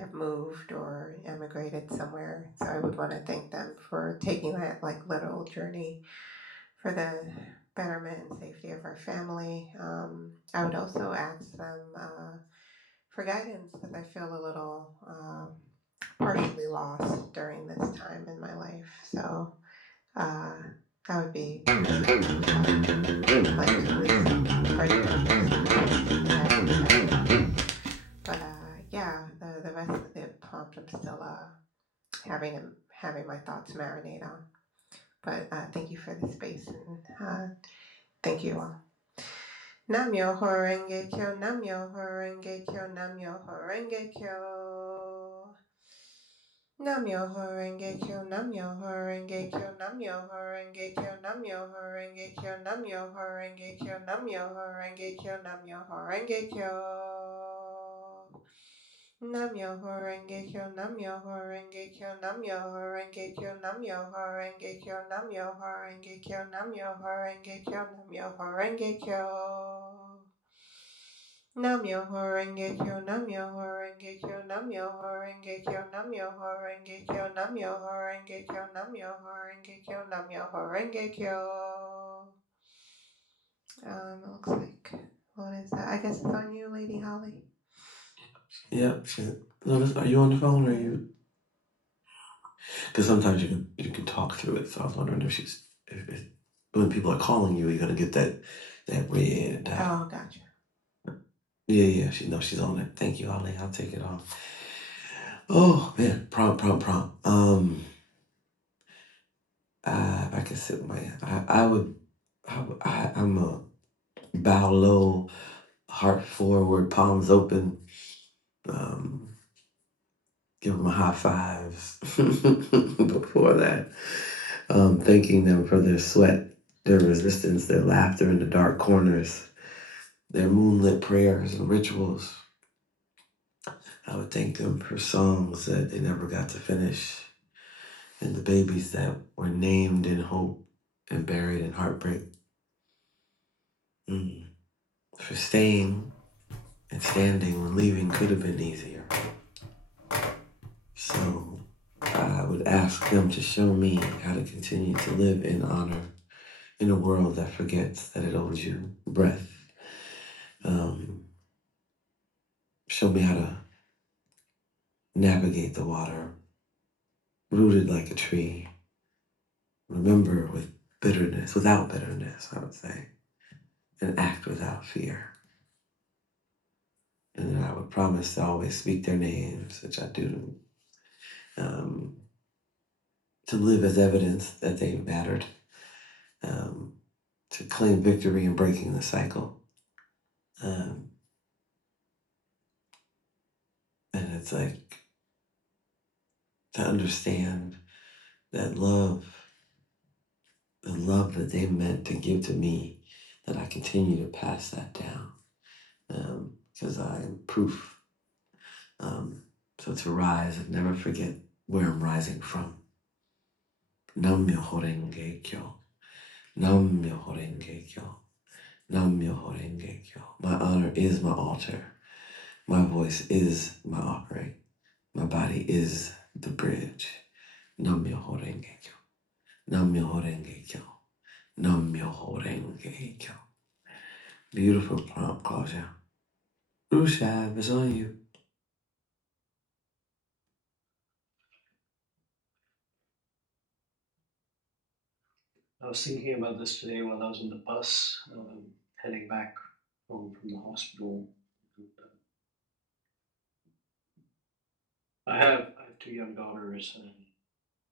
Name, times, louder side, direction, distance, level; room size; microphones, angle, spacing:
voice 1, 0.0-15.5 16.2-20.7 21.0-22.9 23.4-27.2 27.5-31.5 32.2-34.4 34.9-38.8 39.2-45.6 45.9-46.4 46.8-70.2 70.6-82.3 82.7-83.1 83.8-85.1 85.4-87.4 87.7-88.7 90.7-90.9 92.1-92.3 99.7-100.5, equal, 5° right, 0.7 m, -36 dB
sound 1, 21.7-27.9 28.3-28.4, right 3 dB, 30° right, 0.4 m, -24 dB
voice 2, 88.7-89.3 89.6-91.0 92.6-95.5 95.9-96.2 96.7-99.9 101.7-107.9 108.9-109.0 109.8-111.9 112.4-113.6 114.3-115.6 115.9-118.2 118.6-119.3 120.6-126.4 126.8-130.0 130.3-132.4 133.9-137.3 137.6-140.5 141.1-142.2 144.1-144.4 145.2-146.1 146.9-149.1 151.0-151.6 152.1-158.9 159.1-159.4 159.8-161.2 162.9-163.6 165.1-166.3 167.5-168.7 169.9-170.7 171.0-173.0 174.0-175.3 177.3-180.5 181.2-182.1 183.5-185.5 185.7-186.1 186.4-186.9 187.5-189.5 190.6-191.0 194.1-194.7 196.7-197.7 198.5-199.4 200.8-205.3 206.1-206.5 206.8-207.9 208.6-209.4 209.8-211.3 211.7-212.7 214.2-215.7 216.1-218.1 218.5-224.5 225.1-228.9 229.7-230.9 231.6-233.4 233.9-235.9 236.9-238.1, left 1 dB, 35° left, 0.6 m, -26 dB
sound 2, 145.5-146.1 146.5-146.7 147.0-147.7 148.0-148.7 149.1-151.7 152.0-152.6 153.0-153.5 153.9-154.5 154.8-155.4 155.9-156.0, left 2 dB, 80° left, 0.9 m, -33 dB
voice 3, 245.8-248.7 249.0-249.7 250.1-251.2 255.3-257.3, right 3 dB, 65° right, 0.9 m, -32 dB
3.4 x 2.5 x 3.6 m
head